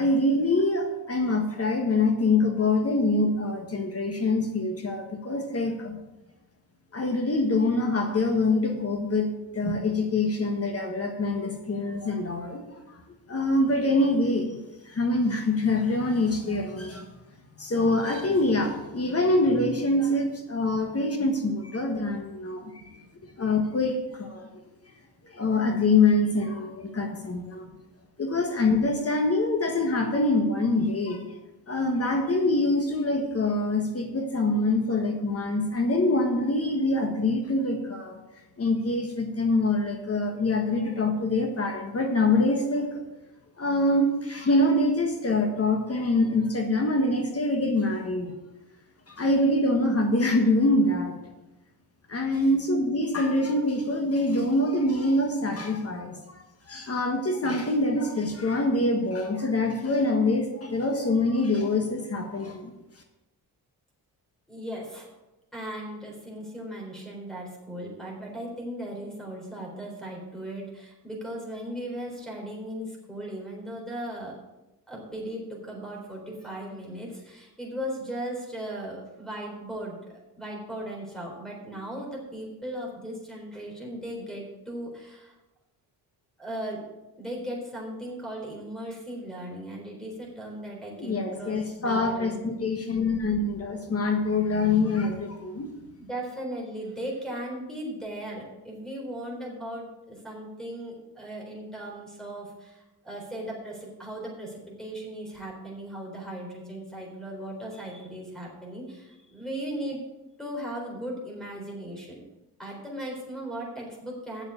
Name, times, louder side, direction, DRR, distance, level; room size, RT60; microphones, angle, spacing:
voice 1, 0.0-6.0 6.9-13.0 13.3-17.1 17.6-23.0 23.4-24.5 25.3-27.6 28.2-31.2 31.7-38.2 38.6-43.0 43.6-48.3 49.1-51.1 52.1-56.4 56.7-62.7 91.0-95.7, left 2 dB, 35° left, 4 dB, 1.5 m, -25 dB
voice 2, 64.5-65.1 65.5-74.4 74.9-85.3 86.4-86.8 87.2-92.6 96.0-110.0 110.4-112.2 112.6-114.4, right 1 dB, ahead, -2 dB, 3.8 m, -37 dB
7.8 x 7.0 x 8.2 m, 1.0 s
cardioid pair, 115°, 40 cm